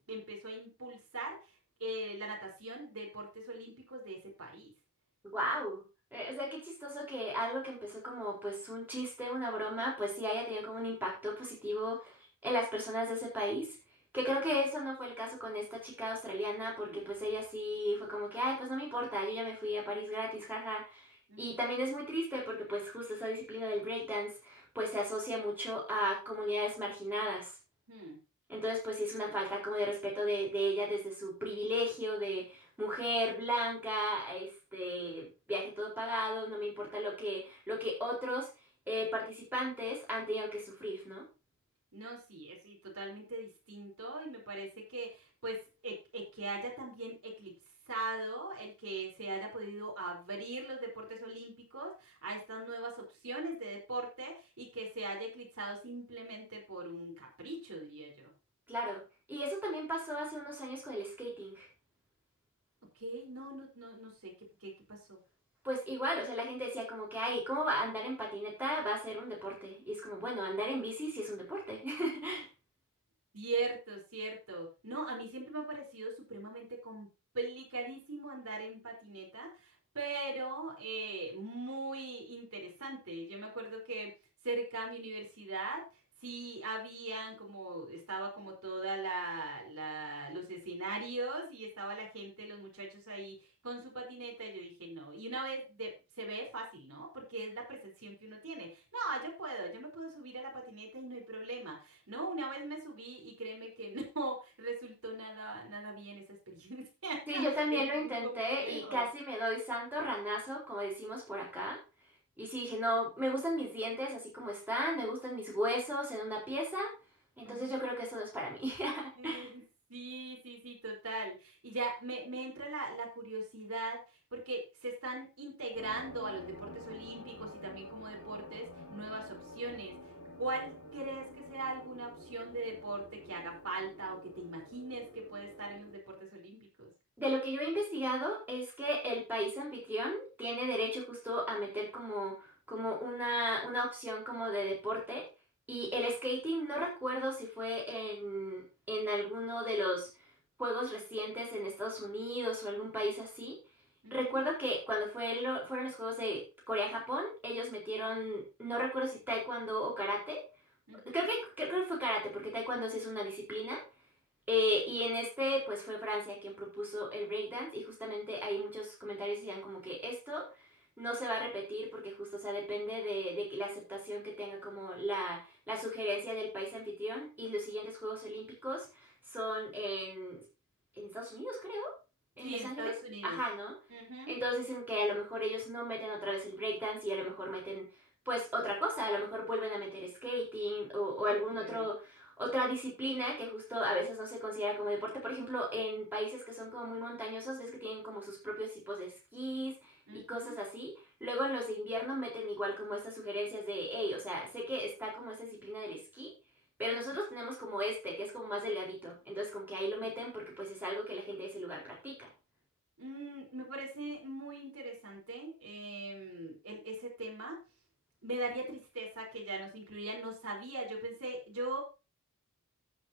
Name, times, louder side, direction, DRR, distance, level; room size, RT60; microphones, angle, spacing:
voice 1, 0.1-1.4 1.8-4.7 16.8-17.0 21.3-21.7 27.9-28.2 29.3-29.4 41.9-47.5 47.9-58.3 62.9-64.3 64.6-65.2 73.3-77.1 77.3-84.1 84.4-85.8 86.2-109.1 117.4-117.9 119.2-119.6 119.9-124.0 124.3-130.0 130.4-136.9 154.0-154.4 160.9-161.2 182.4-183.4 183.9-184.3 191.6-191.9 200.1-200.5 210.0-210.2 213.0-217.6 218.2-221.8, right 2 dB, 70° right, -1 dB, 4.6 m, -41 dB
voice 2, 5.2-5.8 6.1-13.8 14.1-27.5 28.5-38.5 38.9-41.2 58.7-59.0 59.3-61.7 65.6-72.5 107.3-111.8 112.4-116.9 117.4-119.5 137.2-145.2 145.7-150.1 150.6-153.6 154.1-160.4 161.1-163.8 164.5-170.5 171.0-180.4 181.0-181.9 182.4-182.9 183.2-183.7 184.3-187.8 188.3-200.9 201.2-206.3 206.8-212.3, equal, 10° right, -3 dB, 4.5 m, -36 dB
sound 1, 125.7-135.9, left 1 dB, 85° left, 6.0 m, -49 dB
13.5 x 8.5 x 2.9 m, 0.29 s
head